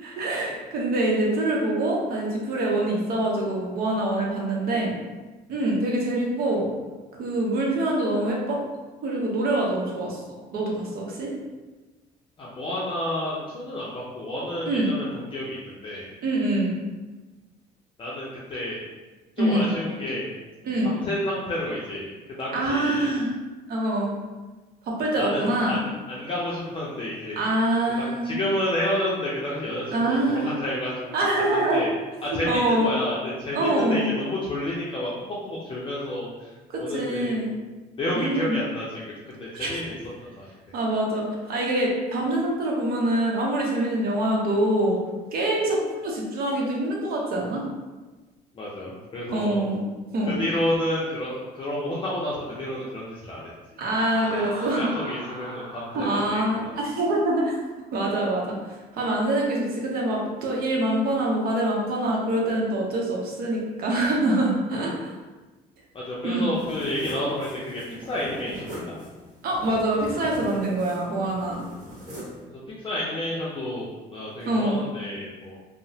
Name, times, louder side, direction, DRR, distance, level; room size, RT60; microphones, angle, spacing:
voice 1, 0.0-5.0 5.5-6.7 7.2-8.6 9.0-10.2 10.5-11.3 14.7-14.9 16.2-16.8 19.4-19.7 20.6-20.9 22.5-23.3 23.7-24.1 24.9-25.8 27.4-28.4 29.9-30.5 31.1-31.8 32.3-32.9 33.5-34.1 36.7-37.5 38.1-38.6 39.5-39.7 40.7-45.0 45.3-47.6 49.3-49.8 50.1-50.4 53.8-54.9 55.9-57.5 57.9-58.6 58.9-65.1 66.2-66.5 69.4-71.6 74.4-74.8, right 1 dB, 65° right, -2 dB, 0.7 m, -25 dB
voice 2, 12.4-16.1 18.0-18.8 19.4-20.3 20.8-22.1 22.4-23.1 25.2-27.4 27.9-31.9 32.2-36.5 36.8-37.3 38.0-40.5 48.5-49.6 50.3-53.4 54.3-56.8 65.9-68.9 72.5-75.6, left 1 dB, 30° left, -6 dB, 0.5 m, -30 dB
Laughter, 53.8-57.5, right 1 dB, 15° right, 1.3 m, -39 dB
sound 1, 66.5-72.4, equal, 45° right, 1.3 m, -40 dB
2.8 x 2.0 x 2.7 m, 1.2 s
cardioid pair, 110°, 17 cm